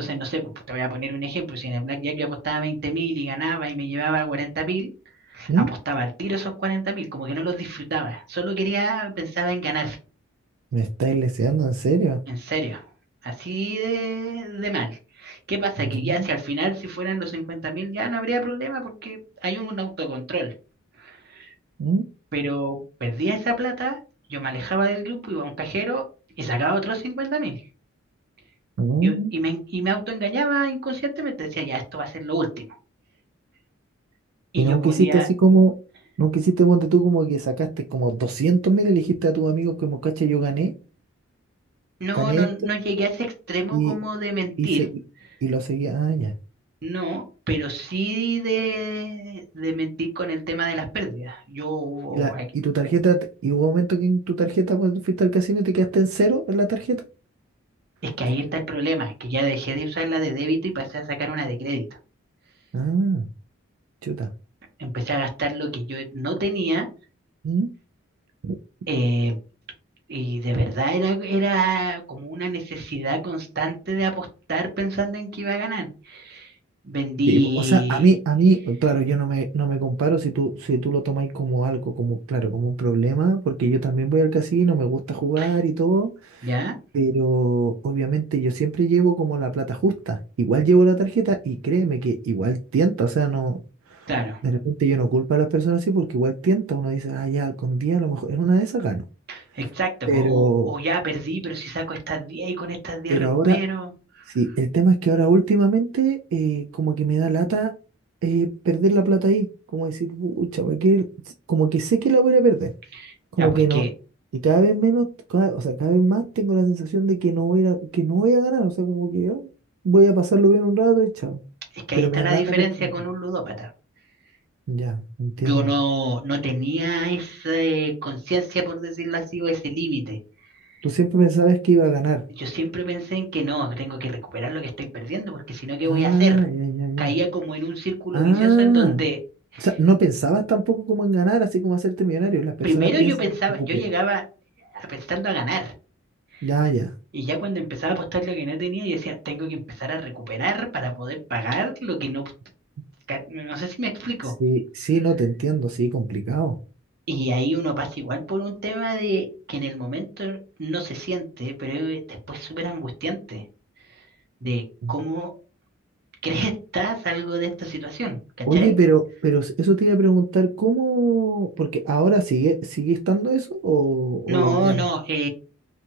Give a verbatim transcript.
Entonces, no sé, pues, te voy a poner un ejemplo, si en el Blackjack yo apostaba veinte mil y ganaba y me llevaba cuarenta mil, ¿Mm? apostaba al tiro esos cuarenta mil, como que no los disfrutaba, solo quería, pensaba en ganar. ¿Me estáis leseando en serio? En serio, así de, de mal. ¿Qué pasa? Que ya si al final si fueran los cincuenta mil ya no habría problema porque hay un autocontrol. ¿Mm? Pero perdía esa plata, yo me alejaba del grupo, iba a un cajero y sacaba otros cincuenta mil. Y, y, me, y me autoengañaba inconscientemente, decía, ya, esto va a ser lo último. Y, ¿Y no quisiste podía... así como, no quisiste, ponte tú como que sacaste como doscientos mil y dijiste a tus amigos como, cacha, yo gané? No, gané no, esto, no llegué a ese extremo y, como de mentir. Y, se, y lo seguía, ah, ya. No, pero sí de, de mentir con el tema de las pérdidas. Yo... La, ¿Y tu tarjeta, y hubo un momento que en tu tarjeta cuando fuiste al casino te quedaste en cero en la tarjeta? Es que ahí está el problema, que ya dejé de usar la de débito y pasé a sacar una de crédito. Ah, chuta. Empecé a gastar lo que yo no tenía, ¿Mm? eh, y de verdad era, era como una necesidad constante de apostar pensando en que iba a ganar. Vendí... Sí, o sea, a mí, a mí, claro, yo no me, no me comparo si tú, si tú lo tomáis como algo, como, claro, como un problema, porque yo también voy al casino, me gusta jugar y todo, ¿ya? Pero obviamente yo siempre llevo como la plata justa, igual llevo la tarjeta y créeme que igual tienta, o sea, no, claro. De repente yo no culpo a las personas así porque igual tienta, uno dice, ah, ya, con día a lo mejor, es una de esas gano. Exacto, pero, o, o ya perdí, pero si saco estas diez y con estas diez recupero. Sí, el tema es que ahora últimamente eh, como que me da lata eh, perder la plata ahí, como decir, pucha, porque como que sé que la voy a perder, como ya, que no, y cada vez menos, cada, o sea, cada vez más tengo la sensación de que no voy a, que no voy a ganar, o sea, como que yo voy a pasarlo bien un rato y chao. Es que ahí Pero está la diferencia que... con un ludópata. Ya, entiendo. Yo no, no tenía esa conciencia, por decirlo así, o ese límite. Tú siempre pensabas que iba a ganar. Yo siempre pensé en que no, tengo que recuperar lo que estoy perdiendo, porque si no, ¿qué voy a hacer? Ah, ya, ya, ya. Caía como en un círculo ah, vicioso en donde... O sea, no pensabas tampoco como en ganar, así como hacerte millonario. Las Primero yo pensaba, yo que... llegaba a pensando a ganar. Ya, ya. Y ya cuando empezaba a apostar lo que no tenía, yo decía, tengo que empezar a recuperar para poder pagar lo que no... No sé si me explico. Sí, sí, no te entiendo, sí, complicado. Y ahí uno pasa igual por un tema de que en el momento no se siente, pero es después súper angustiante de cómo cresta algo de esta situación. ¿Cachai? Oye, pero, pero eso te iba a preguntar, ¿cómo? Porque ahora sigue, sigue estando eso o... No, o... no, eh,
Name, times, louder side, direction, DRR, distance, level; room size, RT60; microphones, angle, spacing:
voice 1, 0.0-4.9 5.3-10.0 12.3-12.8 13.2-20.5 21.0-21.5 22.3-24.0 24.3-26.0 26.4-27.6 29.0-32.7 34.5-35.3 42.0-44.9 46.8-52.5 58.0-61.9 64.8-66.9 68.9-69.4 70.1-76.5 76.8-78.1 85.4-85.5 86.4-86.7 94.1-94.4 99.3-104.4 113.0-113.9 121.9-123.7 125.4-130.2 132.4-136.4 137.0-139.2 139.5-139.7 142.6-144.3 144.7-145.7 146.3-146.5 147.1-152.3 153.1-154.3 157.1-163.4 164.4-165.3 166.2-168.7 174.3-175.3, right 2 dB, 50° right, 3 dB, 0.7 m, -27 dB
voice 2, 10.7-12.2 16.0-16.3 21.8-22.1 28.8-29.3 34.6-35.7 36.2-40.7 42.1-42.5 43.7-43.9 44.6-44.9 45.4-46.3 52.1-57.0 62.7-63.3 64.0-64.3 67.4-67.7 68.4-68.6 77.3-86.5 86.9-93.6 93.9-94.1 94.4-99.0 100.1-100.7 103.1-103.6 104.3-107.7 108.2-109.5 109.7-111.1 111.5-112.7 113.4-113.9 114.3-119.5 119.8-121.4 122.0-122.9 124.7-125.7 130.8-132.2 135.9-137.1 138.1-139.0 139.6-143.3 143.7-143.8 146.4-146.9 154.4-156.6 164.8-164.9 168.5-174.8, right 4 dB, 75° right, 6 dB, 0.3 m, -21 dB
2.7 x 2.3 x 2.8 m, 0.34 s
head